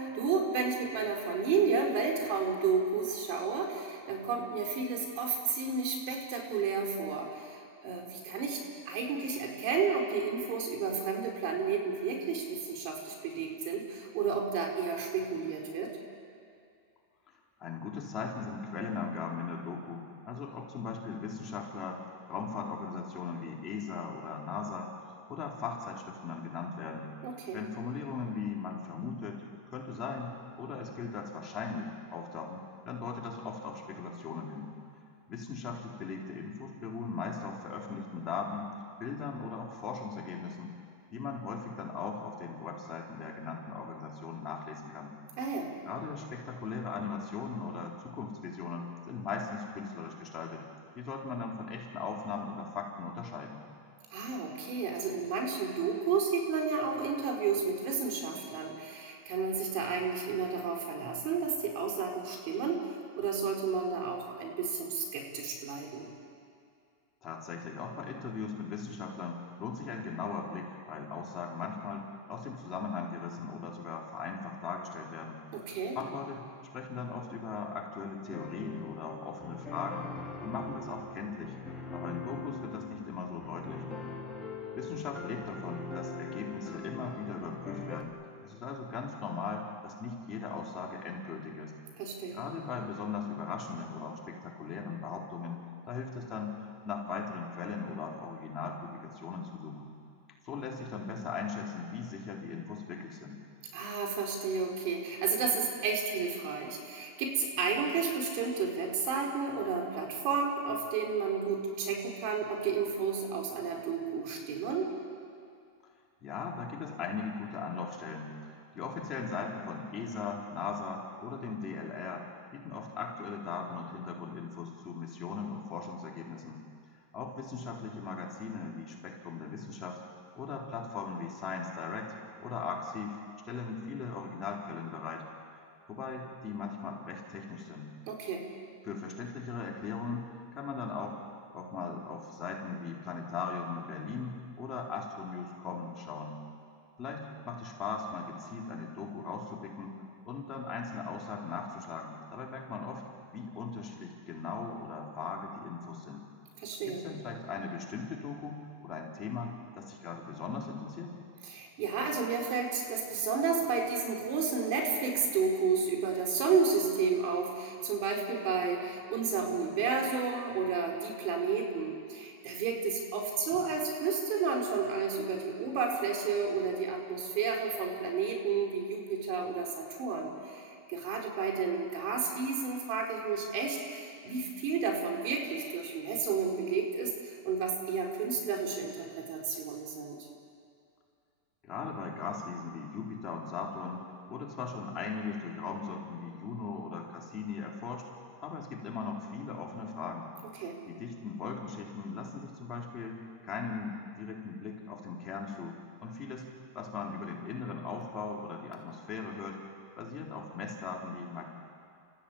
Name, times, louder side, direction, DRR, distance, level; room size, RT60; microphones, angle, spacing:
voice 1, 0.0-15.9 27.2-27.6 45.4-45.7 54.1-62.8 63.2-66.1 75.5-76.0 92.0-92.4 103.7-114.9 138.1-138.4 156.6-157.0 161.4-190.2 200.6-200.7, right 5 dB, 50° right, 1 dB, 4.7 m, -32 dB
voice 2, 17.6-22.0 22.3-24.9 25.3-27.1 27.5-34.7 35.3-38.7 39.0-40.7 41.1-45.1 45.8-50.6 51.0-53.6 67.2-75.4 76.0-76.4 76.7-80.0 80.4-81.5 81.9-83.8 84.7-88.1 88.4-91.7 92.3-95.6 95.9-99.9 100.5-103.4 116.2-118.3 118.7-122.2 122.5-126.6 127.1-130.0 130.4-132.1 132.4-133.2 133.4-135.2 135.9-137.9 138.8-140.3 140.5-141.2 141.5-146.4 147.0-149.9 150.3-153.0 153.3-156.2 156.9-161.1 173.5-173.6 191.6-194.0 194.3-198.1 198.4-200.3 200.9-203.2 203.4-205.7 206.0-206.4 206.7-209.6 210.0-211.4, left 5 dB, 30° left, -1 dB, 4.2 m, -39 dB
sound 1, 78.3-88.0, left 4 dB, 15° left, 3.3 m, -42 dB
29.0 x 15.0 x 8.8 m, 2.4 s
supercardioid pair, 135°, 0 cm